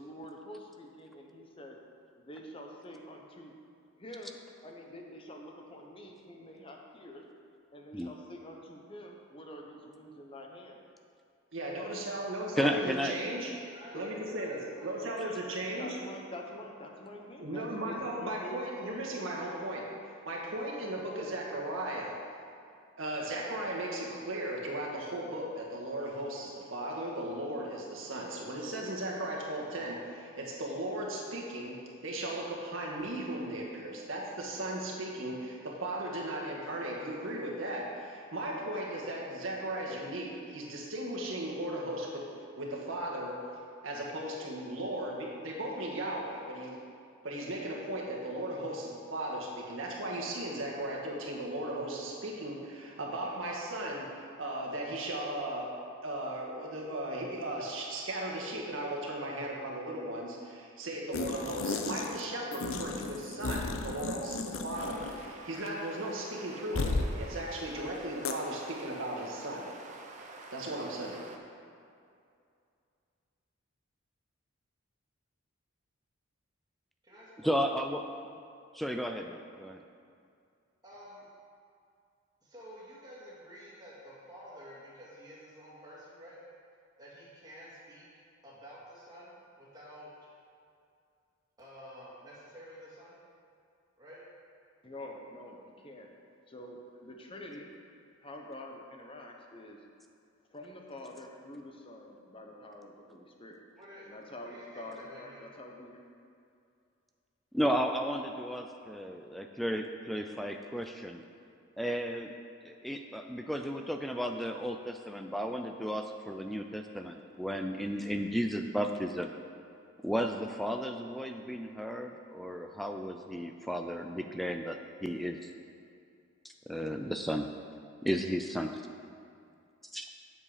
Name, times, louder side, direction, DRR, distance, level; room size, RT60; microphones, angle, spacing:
voice 1, 0.0-1.8 2.2-3.5 4.0-4.4 4.6-7.2 7.7-10.8 12.5-12.7 13.9-14.0 15.8-19.0 94.8-96.1 96.5-97.7 98.2-99.8 100.5-103.6 104.0-106.0, left 1 dB, 25° left, 1 dB, 0.9 m, -47 dB
voice 2, 11.5-13.5 13.9-15.9 17.4-22.1 23.0-31.8 32.0-42.3 42.6-43.3 43.8-46.8 47.2-55.7 56.0-69.7 70.5-71.2, right 1 dB, 70° right, -3 dB, 1.6 m, -36 dB
voice 3, 12.6-13.1 77.4-78.0 78.7-79.8 107.5-111.2 111.8-112.3 112.6-119.4 120.0-125.5 126.4-127.5 128.0-128.8 129.9-130.1, equal, ahead, 4 dB, 0.3 m, -34 dB
voice 4, 13.6-14.9 77.0-77.5 80.8-81.2 82.4-86.4 87.0-88.1 88.4-90.3 91.6-93.1 94.0-94.2 103.7-104.1 104.4-105.5, equal, 20° right, -6 dB, 2.1 m, -50 dB
sound 1, 61.1-62.2 62.5-65.3 65.5-65.7 66.7-67.1 68.2-68.3, left 3 dB, 75° left, 0.6 m, -34 dB
sound 2, 64.7-71.4, right 3 dB, 35° right, 0.7 m, -49 dB
8.3 x 7.2 x 5.0 m, 2.4 s
head